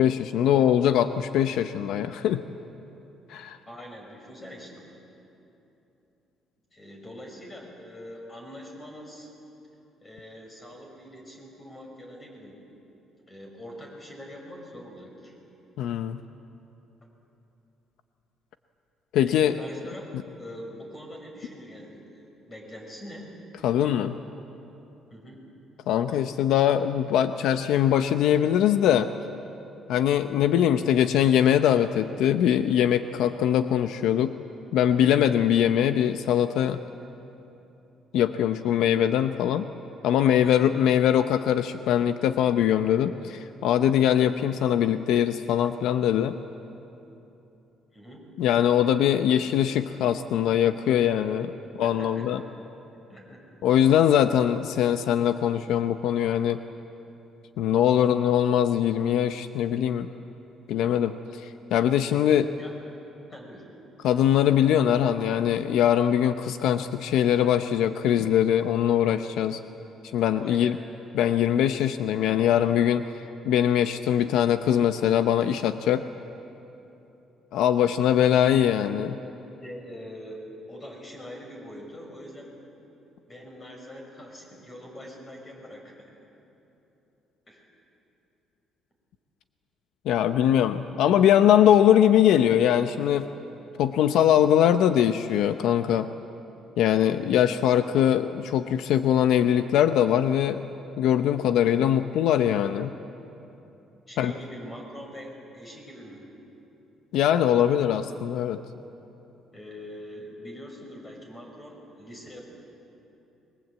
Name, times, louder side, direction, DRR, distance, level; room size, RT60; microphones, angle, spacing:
voice 1, 0.0-2.4 3.3-3.6 15.8-16.2 19.1-19.5 23.6-24.2 25.9-29.1 29.9-34.3 34.7-36.8 38.1-39.7 40.0-46.3 48.4-51.5 51.8-52.4 53.6-56.6 57.6-60.1 60.7-62.5 64.0-69.6 70.1-70.8 71.1-73.0 73.5-76.0 77.5-79.2 90.1-93.3 93.8-96.1 96.8-100.6 101.0-102.9 104.2-104.3 107.1-108.6, left 10 dB, 85° left, 9 dB, 0.7 m, -22 dB
voice 2, 3.7-4.8 6.7-9.3 10.0-12.6 13.3-15.4 19.2-20.1 20.4-23.3 25.1-25.4 40.3-40.6 47.9-48.3 51.6-52.2 53.1-53.4 62.1-62.7 63.3-63.7 70.4-70.9 79.4-80.4 80.7-82.6 83.3-86.3 87.5-87.7 104.1-106.3 109.5-112.4, equal, 25° left, 1 dB, 6.3 m, -43 dB
27.0 x 22.0 x 8.3 m, 3.0 s
cardioid pair, 125°, 0 cm